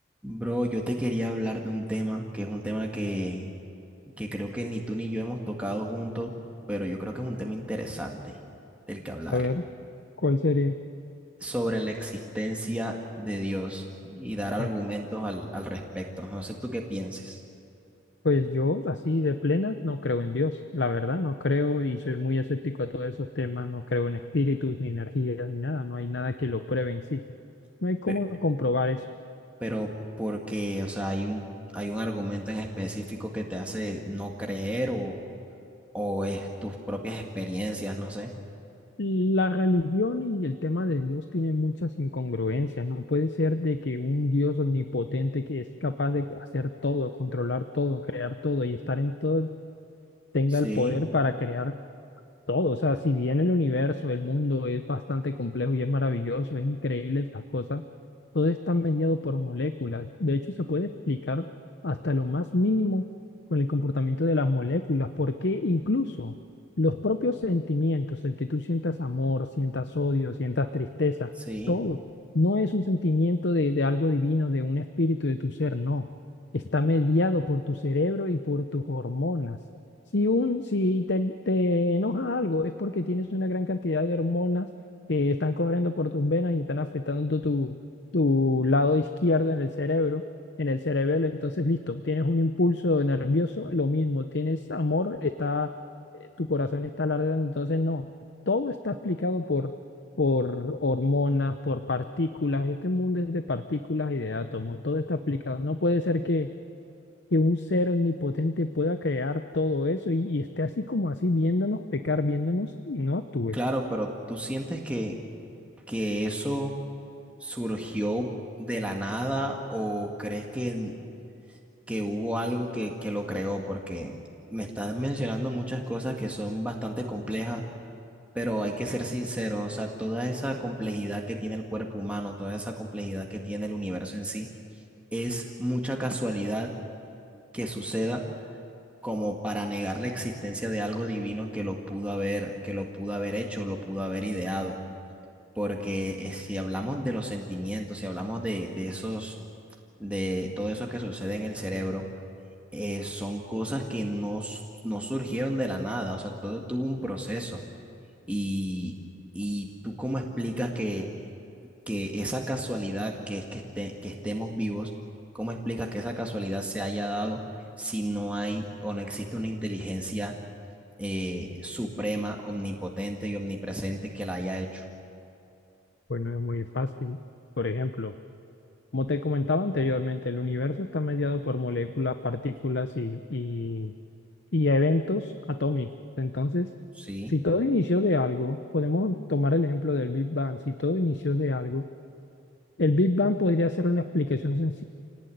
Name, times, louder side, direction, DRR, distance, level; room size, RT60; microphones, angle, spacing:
voice 1, 0.2-3.5 4.2-6.3 6.7-8.4 8.9-9.5 11.4-17.4 28.1-28.2 29.6-31.4 31.7-35.3 35.9-38.3 50.6-51.0 71.5-71.8 113.5-115.1 115.9-116.8 117.4-118.3 118.6-120.9 121.9-124.1 124.5-127.6 128.3-134.5 135.1-136.7 137.5-138.2 139.0-144.8 145.6-149.4 150.0-152.0 152.7-157.6 158.3-158.9 159.3-161.1 161.9-164.9 165.3-167.4 167.8-170.4 171.0-174.8 187.0-187.3, equal, 5° right, 0 dB, 1.9 m, -31 dB
voice 2, 9.3-9.6 10.2-10.8 14.6-14.7 18.2-27.2 27.8-29.0 39.0-49.5 50.3-51.7 52.5-57.8 58.3-61.5 61.8-63.0 63.5-66.3 66.8-71.3 71.7-72.0 72.3-76.1 76.5-79.6 80.1-84.7 85.1-87.8 88.1-90.2 90.6-95.7 96.2-98.0 98.5-99.7 100.2-106.5 107.3-113.6 176.1-177.2 177.6-178.1 178.9-183.9 184.5-185.9 186.2-186.7 187.3-191.8 192.8-194.8, left 2 dB, 60° left, 9 dB, 0.7 m, -26 dB
27.5 x 18.0 x 9.3 m, 2.6 s
head